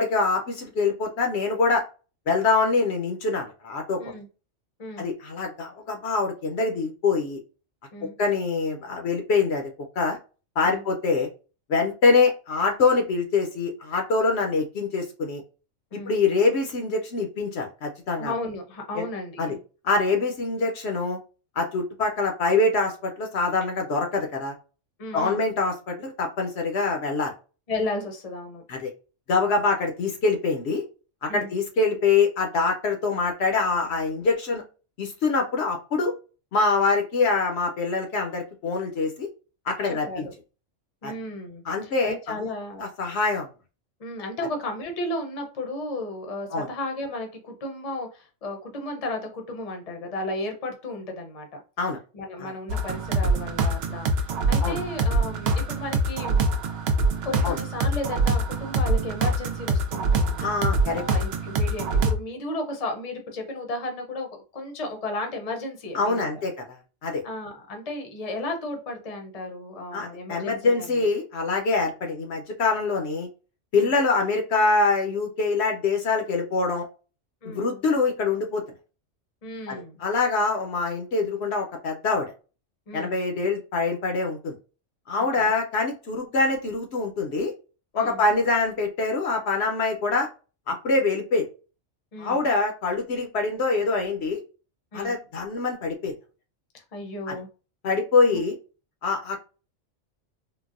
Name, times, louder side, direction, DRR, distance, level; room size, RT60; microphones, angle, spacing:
voice 1, 0.0-1.8 2.3-4.0 5.0-7.4 8.2-9.7 10.0-10.2 10.6-11.3 11.7-15.4 15.9-18.3 18.9-19.0 19.4-19.6 19.8-21.2 21.6-24.5 25.1-27.3 28.7-28.9 29.3-30.8 31.2-34.6 35.0-36.1 36.5-39.3 39.7-40.3 41.0-41.1 41.6-42.5 42.8-43.5 46.5-46.7 51.8-52.0 52.4-52.5 54.6-54.8 57.4-57.6 60.4-61.0 65.9-67.2 69.9-73.3 73.7-76.9 77.4-78.6 79.7-82.3 82.9-84.6 85.1-87.5 87.9-90.3 90.7-91.5 92.2-94.4 94.9-96.1 97.3-97.4 97.8-98.5 99.0-99.4, left 4 dB, 65° left, 3 dB, 0.8 m, -24 dB
voice 2, 18.2-19.6 25.0-25.4 27.7-28.6 31.3-31.5 39.8-40.3 41.0-42.8 44.0-51.6 52.1-56.4 57.2-60.5 60.9-64.3 64.5-66.3 67.2-71.1 73.8-73.9 77.4-77.7 79.4-80.0 82.9-83.2 85.2-85.5 88.0-88.2 92.1-92.4 94.9-95.2 96.7-97.5 98.3-98.4, left 2 dB, 35° left, 3 dB, 0.7 m, -34 dB
sound 1, 52.7-62.1, right 2 dB, 65° right, 0.7 m, -24 dB
3.8 x 2.1 x 2.4 m, 0.34 s
omnidirectional pair, 1.2 m